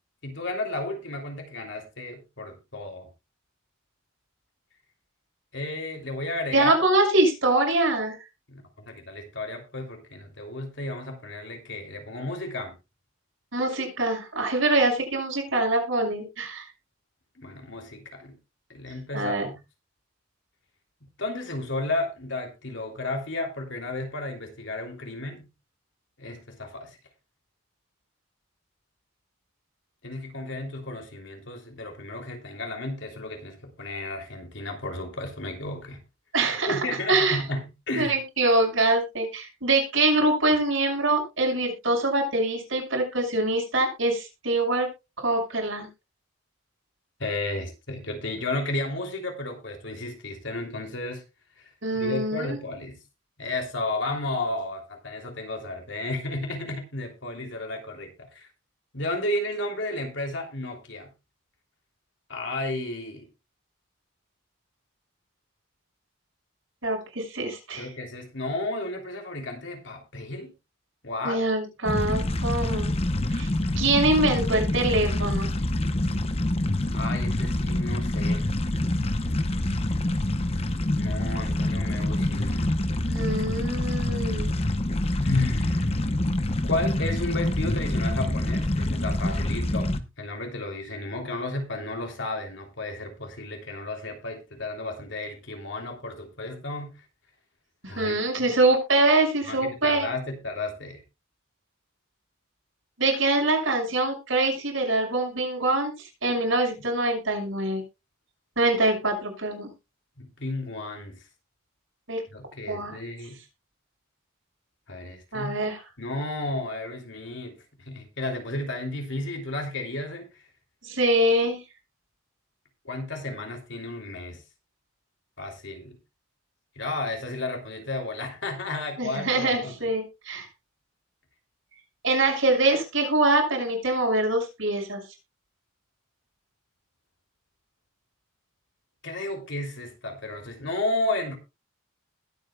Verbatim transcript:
Si tú ganas la última, cuenta que ganaste por todo. Eh, le voy a Ya agregar. no pongas historia. No, vamos a quitar la historia, pues, porque no te gusta. Y vamos a ponerle que. Le pongo música. Música. Ay, pero ya sé qué música van a poner. Bueno, música. Le A empezamos. ver. ¿Dónde se usó la dactilografía por primera vez para investigar un crimen? Esta está fácil. Tienes que confiar en tus conocimientos de lo primero que se tenga en la mente. Eso es lo que tienes que poner en Argentina, por supuesto, me equivoqué. Te equivocaste. ¿De qué grupo es miembro el virtuoso baterista y percusionista Stewart Copeland? Este, yo, te, yo no quería música, pero pues tú insististe, ¿no? Entonces, diré por The Mm, Police. Eso, vamos. Hasta en eso tengo suerte, ¿eh? The Police era la correcta. ¿De dónde viene el nombre de la empresa Nokia? Ay, creo que es este. creo que es este. No, de una empresa fabricante de papel. Ni ¿What? al caso. ¿Quién inventó el teléfono? Ay, ese sí, no sé. No, Antonio me gusta. Mm, ¿Cuál es un vestido tradicional japonés? Este está facilito. El nombre te lo dice. Ni modo que no lo sepas, no lo sabes. No puede ser posible que no lo sepas. Y te está dando bastante del kimono, por supuesto. Ay, ujú, sí supe, sí no, que te supe. tardaste, te tardaste. ¿De quién es la canción Crazy del álbum Bing Once en mil novecientos noventa y nueve? noventa y cuatro, perdón. Pink Ones. ¿De Creo que es de. cuáles? A ver, A este. ver. No, Aerosmith. Que las de puse que está bien difícil y tú las querías, ¿eh? Sí. ¿Cuántas semanas tiene un mes? Fácil. Mira, esa sí la respondiste de volar. Cuatro. Sí. En ajedrez, ¿qué jugada permite mover dos piezas? Creo que es esta, pero no sé. No, en.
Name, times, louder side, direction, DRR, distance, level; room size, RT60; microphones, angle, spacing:
voice 1, 0.2-3.1 5.5-6.8 8.5-12.8 17.3-18.3 18.7-19.6 21.2-25.5 26.2-27.0 30.0-36.0 36.7-38.1 47.2-51.2 51.6-53.0 53.4-58.5 58.9-61.1 62.3-63.3 67.8-70.5 71.0-71.4 76.9-78.5 81.0-82.7 85.2-86.2 86.6-97.0 97.8-98.5 99.5-101.0 110.2-111.2 112.3-113.4 114.9-115.6 116.0-120.5 122.8-124.4 125.4-126.0 126.7-129.7 139.0-141.4, left 2 dB, 60° left, 3 dB, 3.2 m, -33 dB
voice 2, 6.5-8.2 13.5-16.7 19.1-19.5 36.3-36.8 37.1-37.4 37.9-44.9 45.2-45.9 51.8-52.6 66.8-67.9 71.2-72.9 73.3-73.5 73.8-75.5 83.1-84.5 97.8-100.1 103.0-107.8 108.6-109.7 112.1-112.2 112.7-113.0 115.3-115.8 120.8-121.6 129.0-130.5 132.0-135.0, right 2 dB, 75° right, 0 dB, 6.1 m, -24 dB
sound 1, 71.9-90.0, left 1 dB, 30° left, 0.8 m, -26 dB
21.0 x 8.4 x 2.3 m, 0.26 s
head